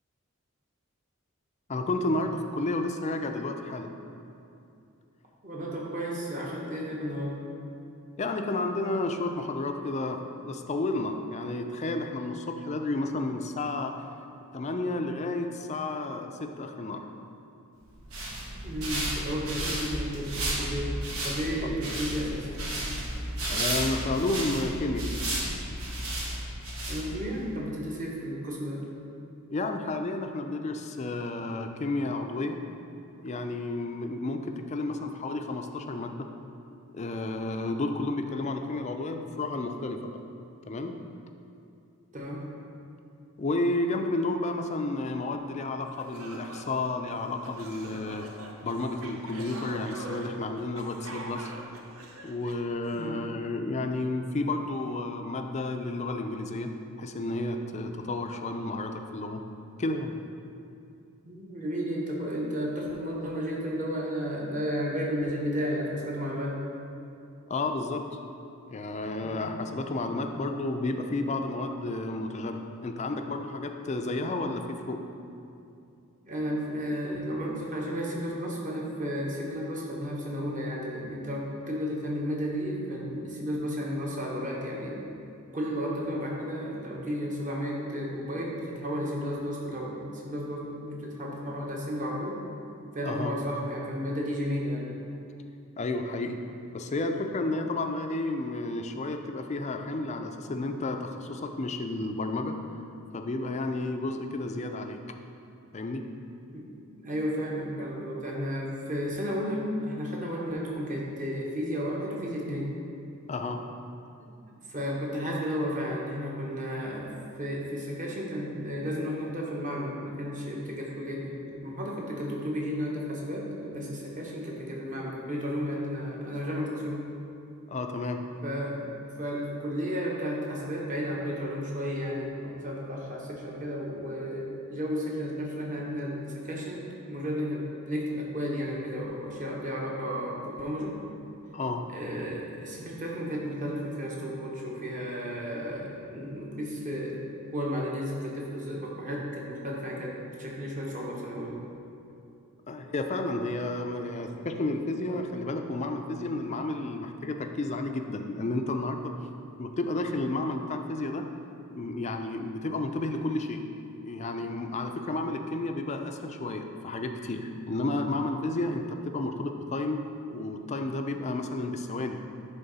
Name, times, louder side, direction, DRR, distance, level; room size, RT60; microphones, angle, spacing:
voice 1, 1.7-3.9 8.2-13.9 14.5-17.1 23.5-25.1 29.5-32.6 33.2-36.3 36.9-40.2 40.7-41.1 43.4-48.3 48.6-51.5 52.2-59.4 59.8-60.1 67.5-68.1 68.7-75.0 93.0-93.3 95.8-96.4 96.7-102.6 103.1-105.0 105.7-106.1 113.3-113.6 127.7-128.2 141.5-141.8 152.7-159.1 159.6-161.3 161.7-163.6 164.0-170.0 170.3-172.2, left 2 dB, 30° left, 5 dB, 0.4 m, -31 dB
voice 2, 5.4-7.4 18.6-21.0 21.2-22.5 26.9-28.8 42.1-42.4 52.9-53.2 61.2-66.6 69.2-69.6 76.2-85.1 85.5-92.4 92.9-94.9 106.5-112.7 114.2-114.3 114.7-117.1 117.4-127.0 128.4-141.0 141.9-147.2 147.5-150.1 150.4-151.6, equal, 35° right, -3 dB, 1.2 m, -33 dB
sound 1, 17.9-27.4, right 1 dB, 85° right, 1.5 m, -33 dB
sound 2, 45.6-45.7 46.0-53.1, right 2 dB, 70° right, 0.7 m, -43 dB
10.5 x 3.7 x 4.1 m, 2.7 s
head